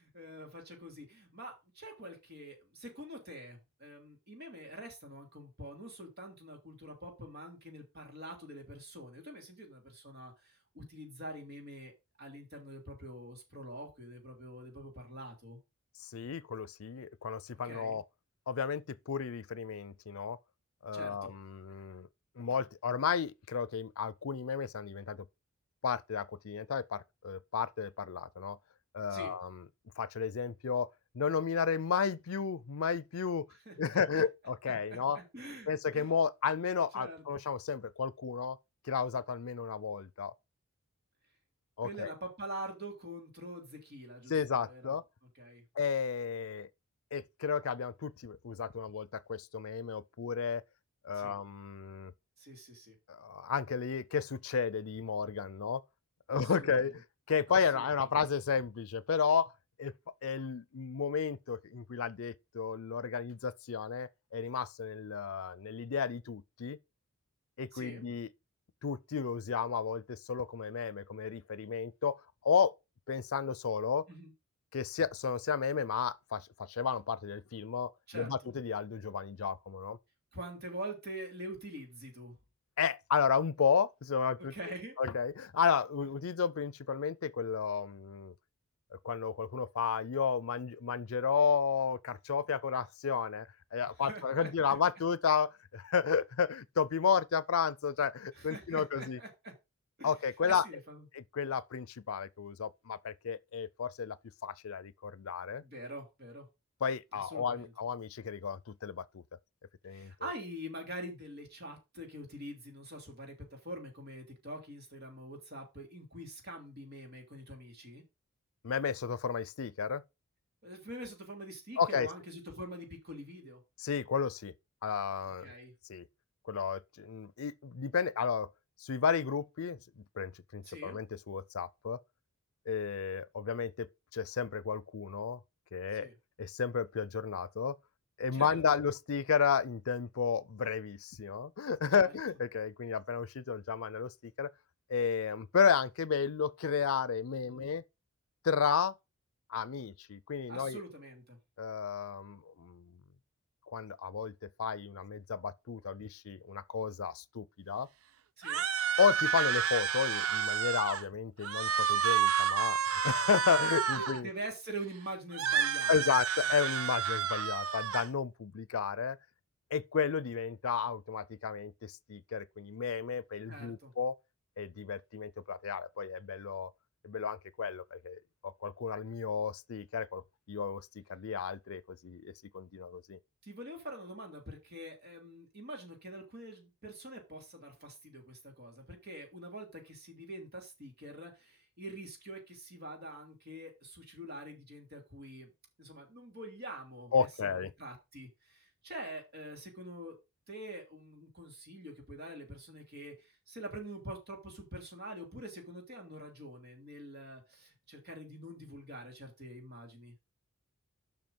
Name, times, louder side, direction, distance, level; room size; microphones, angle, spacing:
voice 1, 0.0-11.9 12.2-15.6 17.6-18.0 20.9-21.3 29.1-29.3 33.6-33.7 34.9-36.1 36.9-37.2 41.8-44.9 45.3-45.6 51.1-51.4 52.4-52.9 56.3-56.9 57.5-57.9 67.7-68.0 74.1-74.3 78.1-78.3 80.3-82.4 84.4-85.0 94.0-94.8 98.3-99.5 100.0-100.1 100.4-101.0 105.6-106.5 107.1-107.7 109.9-118.0 120.6-123.6 125.4-125.7 130.6-131.0 135.9-136.1 138.3-138.6 142.0-142.1 147.4-147.7 150.5-151.4 158.4-158.6 164.0-166.1 173.5-173.9 183.4-195.5 195.8-197.3 197.8-200.2 200.5-210.1, right 1 dB, 50° right, 3.1 m, -45 dB
voice 2, 16.0-18.0 18.5-20.4 20.8-22.1 22.4-25.3 25.8-28.6 28.9-29.6 30.0-30.9 31.1-33.5 33.8-35.2 35.7-38.6 38.8-40.3 41.8-42.1 44.3-45.0 45.8-46.7 47.1-50.6 51.0-52.1 53.1-55.8 56.3-56.9 57.3-59.5 59.8-59.9 60.2-66.8 67.6-68.3 68.8-72.2 72.4-72.7 73.1-74.1 74.7-80.0 82.8-84.5 85.0-88.3 89.0-99.2 100.0-100.6 101.1-104.2 104.4-105.6 106.8-109.2 109.8-110.1 118.6-120.0 121.8-122.1 123.8-124.5 124.8-125.5 125.9-126.1 126.5-128.5 128.8-129.8 130.2-132.0 132.7-135.4 135.7-136.1 136.4-137.8 138.2-144.5 144.9-147.8 148.4-148.9 149.5-150.8 151.6-153.0 153.7-154.3 154.6-157.9 159.0-164.3 165.9-169.2 169.7-174.1 174.6-176.7 177.0-180.2 180.5-183.2 197.1-197.7, left 6 dB, 85° left, 0.5 m, -32 dB
sound 1, 158.4-161.0 161.4-164.2 165.3-168.1, right 8 dB, 90° right, 0.6 m, -30 dB
7.3 x 5.9 x 5.2 m
head